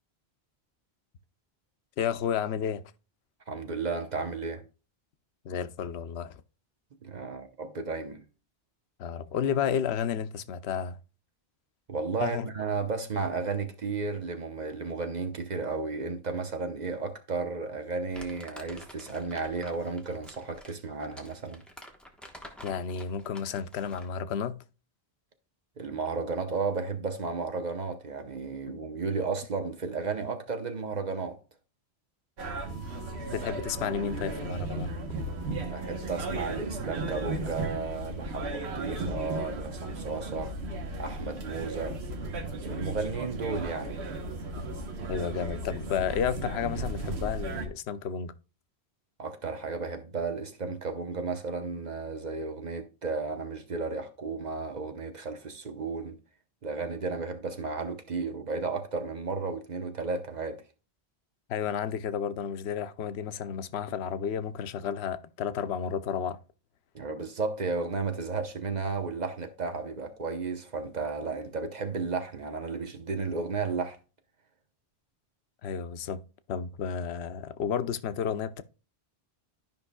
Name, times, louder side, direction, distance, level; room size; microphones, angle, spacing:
voice 1, 2.0-2.8 5.4-6.3 9.0-11.0 12.2-12.5 22.6-24.6 28.7-28.8 33.3-34.9 45.1-48.3 61.5-66.4 75.6-76.2 76.5-78.6, left 7 dB, 90° left, 0.9 m, -32 dB
voice 2, 3.5-4.6 7.0-8.2 11.9-21.6 25.8-31.4 35.6-40.5 41.0-42.0 42.6-44.0 49.2-56.2 56.6-60.6 66.9-74.0, right 4 dB, 45° right, 0.9 m, -33 dB
Crumpling crinkling, 18.1-24.2, equal, ahead, 1.0 m, -49 dB
sound 1, 32.4-47.7, right 2 dB, 90° right, 1.2 m, -35 dB
12.5 x 5.3 x 2.2 m
omnidirectional pair, 1.1 m